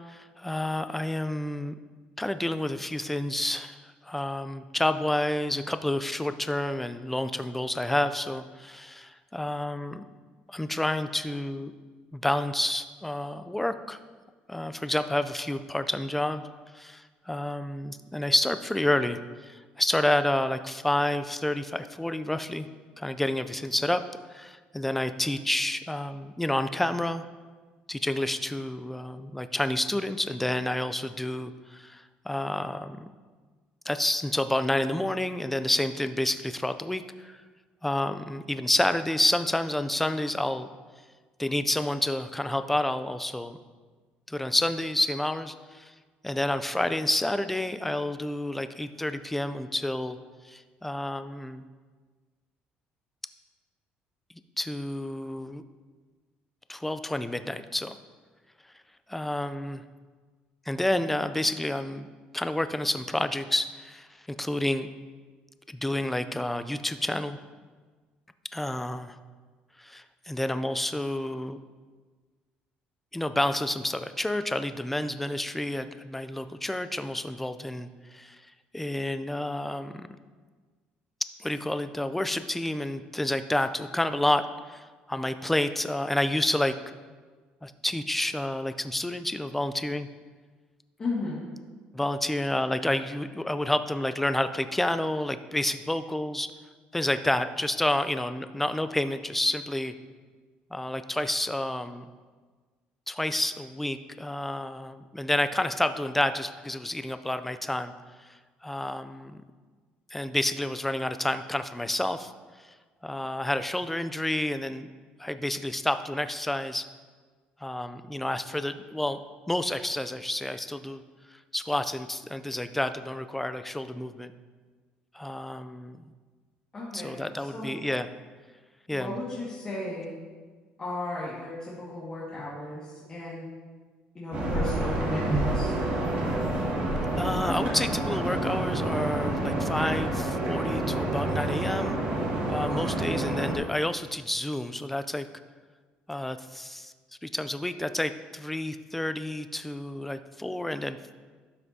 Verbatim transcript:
Uh, I am kind of dealing with a few things, um, job-wise, a couple of short-term and long-term goals I have. So um, I'm trying to balance uh, work. Uh, for example, I have a few part-time jobs, um, and I start pretty early. I start at uh, like five thirty, five forty, roughly, kind of getting everything set up, and then I teach, um, you know, on camera, teach English to um, like Chinese students, and then I also do um, that's until about nine in the morning, and then the same thing basically throughout the week, um, even Saturdays. Sometimes on Sundays, I'll they need someone to kind of help out. I'll also do it on Sundays, same hours, and then on Friday and Saturday, I'll do like eight thirty p m until um, to twelve twenty midnight. So um, and then uh, basically I'm kind of working on some projects, including doing like a YouTube channel, uh, and then I'm also you know balancing some stuff at church. I lead the men's ministry at, at my local church. I'm also involved in in um, what do you call it, uh, worship team and things like that. So kind of a lot on my plate, uh, and I used to like uh, teach uh, like some students, you know, volunteering, Mhm. volunteering. Uh, like I, u- I would help them like learn how to play piano, like basic vocals, things like that. Just uh, you know, n- not no payment, just simply uh, like twice, um, twice a week. Uh, and then I kind of stopped doing that just because it was eating up a lot of my time. Um, and basically, I was running out of time, kind of for myself. Uh, I had a shoulder injury, and then I basically stopped doing exercise. Um, you know, as for the well, most exercise, I should say, I still do squats and, and things like that that don't require like shoulder movement. Um, so Okay. that that would be, So, yeah, yeah. what would you say are your typical work hours and, you know, personal commitments? Uh, I would say typical work hours are like five forty to about nine a m. Uh, most days, and then there, I also teach Zoom, so that's like uh, th- three times a week. That's like three thirty to like four, and then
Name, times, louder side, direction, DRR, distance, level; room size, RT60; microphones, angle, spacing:
voice 1, 0.1-1.8 2.2-10.0 10.5-11.7 12.1-14.0 14.5-16.4 16.7-22.7 23.0-24.0 24.3-27.2 27.9-33.1 33.9-37.4 37.8-40.7 41.4-43.6 44.3-45.9 46.2-50.2 50.4-51.6 54.6-55.6 56.7-58.0 59.1-59.8 60.7-62.1 62.3-64.9 65.7-67.4 68.5-69.1 69.8-71.6 73.1-78.4 78.7-80.1 81.4-86.7 87.6-90.1 91.9-96.5 96.9-99.9 100.7-102.1 103.1-107.9 108.2-109.4 110.1-112.3 112.6-112.7 113.0-114.9 115.2-116.9 117.6-119.2 119.5-121.0 121.3-124.3 125.1-126.0 126.9-128.1 128.9-129.2 137.1-142.0 142.5-145.3 146.1-146.9 147.2-151.0, left 1 dB, 5° left, 10 dB, 0.3 m, -29 dB
voice 2, 91.0-91.4 126.7-127.2 127.5-127.7 128.9-130.1 130.8-132.8 133.1-133.4 134.1-135.7, left 2 dB, 25° left, -8 dB, 1.7 m, -34 dB
sound 1, 134.3-143.6, right 1 dB, 50° right, 2.2 m, -28 dB
12.0 x 5.8 x 2.7 m, 1.4 s
cardioid pair, 130°, 3 cm